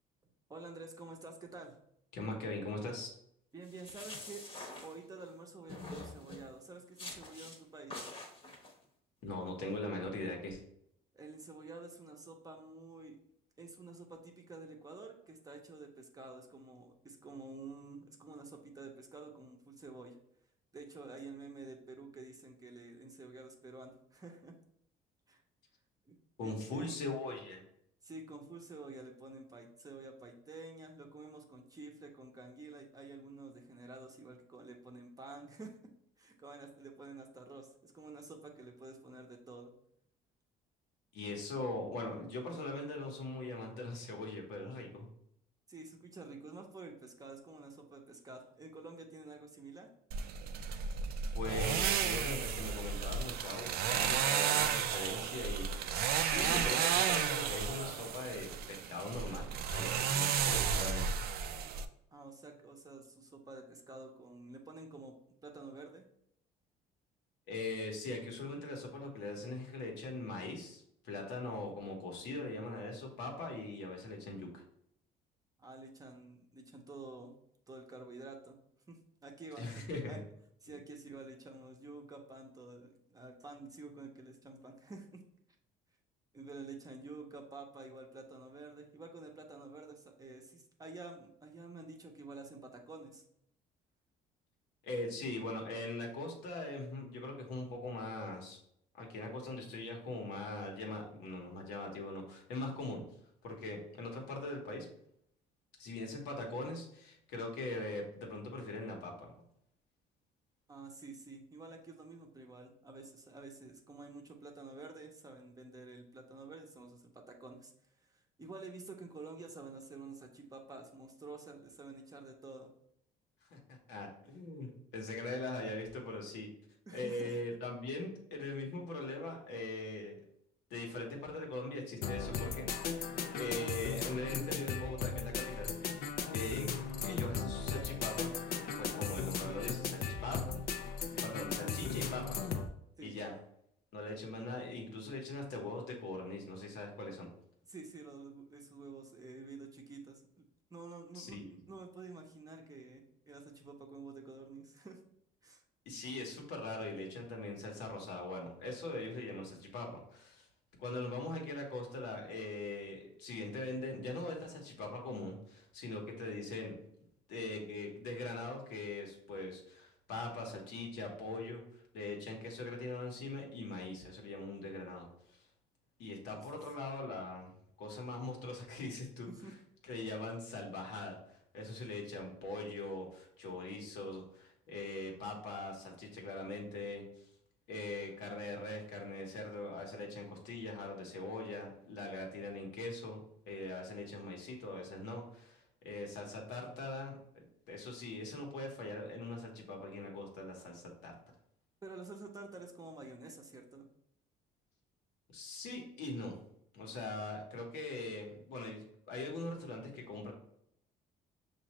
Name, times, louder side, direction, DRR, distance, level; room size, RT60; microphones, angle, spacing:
voice 1, 0.5-1.8 3.5-4.4 4.8-8.0 11.1-13.2 13.6-20.2 20.7-24.5 25.3-25.4 26.1-26.2 26.4-27.0 28.0-35.8 36.2-39.7 45.7-49.9 62.1-65.1 65.4-66.0 75.6-77.3 77.7-78.6 78.9-80.2 80.6-85.2 86.3-93.2 110.7-117.7 118.0-122.7 126.9-127.4 143.0-143.2 147.7-150.4 150.7-155.0 155.4-155.6 176.3-176.5 179.3-179.5 201.8-203.9, right 3 dB, 20° right, 2 dB, 0.7 m, -50 dB
voice 2, 2.1-3.1 9.2-10.6 26.4-27.6 41.1-45.1 51.3-55.7 56.2-61.1 67.5-74.6 79.6-80.2 80.7-80.8 94.8-98.6 98.9-103.0 103.4-104.9 105.8-109.3 123.5-126.5 126.9-130.2 130.7-132.7 133.3-136.0 136.3-136.7 137.0-138.3 138.8-140.6 141.2-142.4 143.0-143.4 143.9-147.3 151.1-151.5 155.9-160.5 160.8-166.7 167.3-175.5 176.0-179.3 179.8-187.0 187.7-197.2 197.7-201.1 205.3-206.4 206.7-210.3, left 2 dB, 90° left, 0 dB, 1.2 m, -41 dB
sound 1, 3.6-5.3 5.7-6.5 7.0-7.6 7.9-8.7, left 2 dB, 35° left, 1.0 m, -46 dB
sound 2, 50.1-61.9, right 8 dB, 65° right, 0.4 m, -33 dB
sound 3, 132.0-142.7, left 6 dB, 65° left, 0.5 m, -37 dB
6.1 x 2.5 x 3.0 m, 0.72 s
cardioid pair, 110°, 17 cm